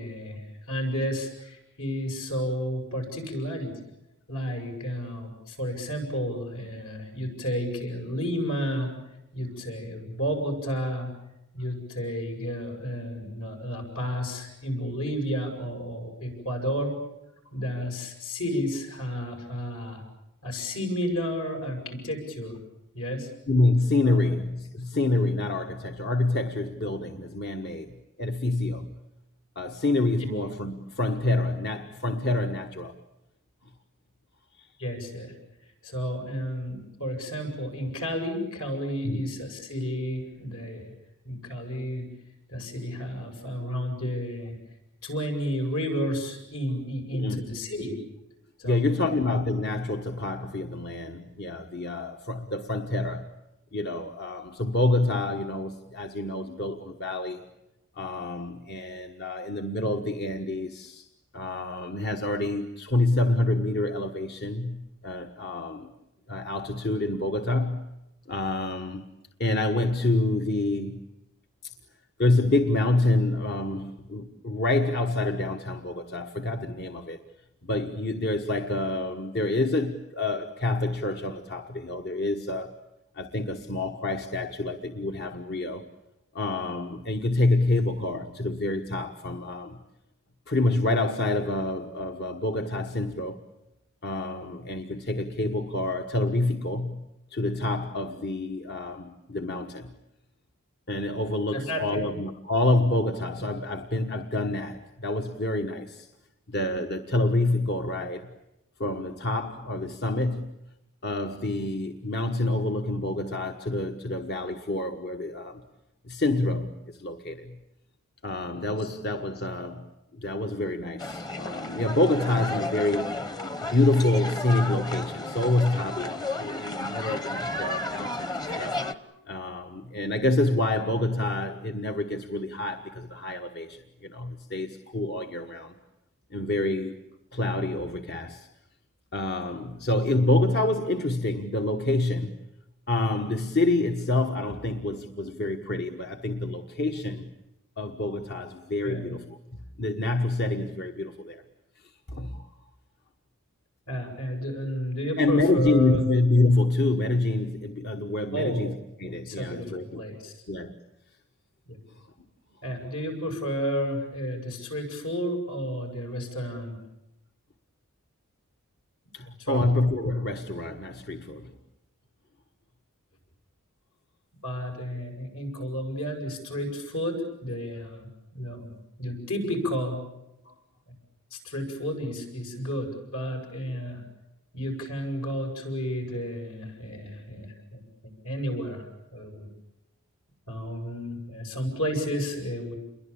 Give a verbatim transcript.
Andes is so particularity. Like, uh, for example, uh, you take uh, Lima, you take Bogota, you take uh, uh, La Paz in Bolivia or Ecuador. The cities have uh, a similar architecture. Yes. You mean scenery? Scenery, not architecture. Architecture is building, is man-made, edificio. Uh, scenery is more fron- frontera, nat- frontera natural. Yes, yes. So, um, for example, in Cali, Cali is a city. The in Cali, the city have around uh, twenty rivers in, in into the city. Yeah, you're So, talking about the natural topography of the land. Yeah, the uh, fr- the frontera. You know, um, so Bogota, you know, is- as you know, is built on a valley, um, and uh, in the middle of the Andes. Um, it has already twenty-seven hundred meter elevation, uh, um, uh, altitude in Bogota. Um, and I went to the there's a big mountain um, right outside of downtown Bogota. I forgot the name of it, but you, there's like a there is a, a Catholic church on the top of the hill. There is, a, I think, a small Christ statue like that you would have in Rio, um, and you can take a cable car to the very top from um, pretty much right outside of, uh, of uh, Bogota Centro, um, and you can take a cable car, Telerifico, to the top of the um, the mountain, and it and overlooks that all of all of Bogota. So I've, I've been I've done that. That was very nice. The the Telerifico ride from the top or the summit of the mountain overlooking Bogota to the to the valley floor where the um, Centro is located. Um, that was that was uh, that was very nice. Um, yeah, Bogota is a very beautiful scenic location. So was Tabia. I never went uh, downtown there. Um, and I guess that's why Bogota it never gets really hot because of the high elevation. You know, it stays cool all year round and very cloudy, overcast. Um, so if Bogota was interesting, the location. Um, the city itself, I don't think was was very pretty, but I think the location of Bogota is very yeah. beautiful. The natural setting is very beautiful there. Uh, and, um, do you And Medellin is prefer? very beautiful too. Medellin, is- uh, the where Medellin is Oh, located, it's a yeah, it's beautiful very beautiful. place. Yeah. Yeah. Uh, do you prefer uh, the street food or the restaurant Oh, I travel? prefer a restaurant, not street food. But uh, in Colombia, the street food, the uh, you know, the typical street food is, is good, but uh, you can go to it uh, uh, anywhere. Uh, um, some places uh,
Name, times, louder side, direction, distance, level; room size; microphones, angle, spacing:
voice 1, 0.0-3.7 4.3-8.9 9.3-11.1 11.5-16.9 17.5-20.0 20.4-22.6 22.9-23.3 24.0-24.2 34.8-35.3 35.8-40.9 41.2-42.1 42.5-44.6 45.0-48.0 48.6-49.1 101.5-102.0 148.8-149.1 153.9-156.0 158.3-158.6 159.2-160.4 161.7-161.8 162.6-166.7 169.4-169.7 174.4-178.7 179.0-180.0 181.3-184.0 184.5-187.8 188.2-189.5 190.5-192.7, equal, 75° left, 7.9 m, -32 dB
voice 2, 23.5-29.0 29.5-32.9 34.6-34.7 39.0-39.2 47.1-47.4 48.6-53.3 53.7-57.4 58.0-61.1 61.3-65.9 66.3-67.9 68.3-69.1 69.4-71.0 71.6-71.7 72.2-77.2 77.6-82.8 83.1-85.8 86.3-89.8 90.5-93.4 94.0-99.9 100.9-106.1 106.5-108.3 108.8-110.6 111.0-115.6 116.1-117.6 118.2-123.1 123.6-128.8 129.3-135.7 136.3-137.0 137.3-138.5 139.1-142.4 142.9-147.3 147.8-149.4 149.8-151.4 151.8-152.4 155.2-160.0 160.5-160.7 169.1-171.5 180.5-180.6, left 2 dB, 50° left, 1.3 m, -27 dB
sound 1, 121.0-128.9, left 2 dB, 20° left, 1.0 m, -33 dB
29.0 x 22.5 x 8.7 m
head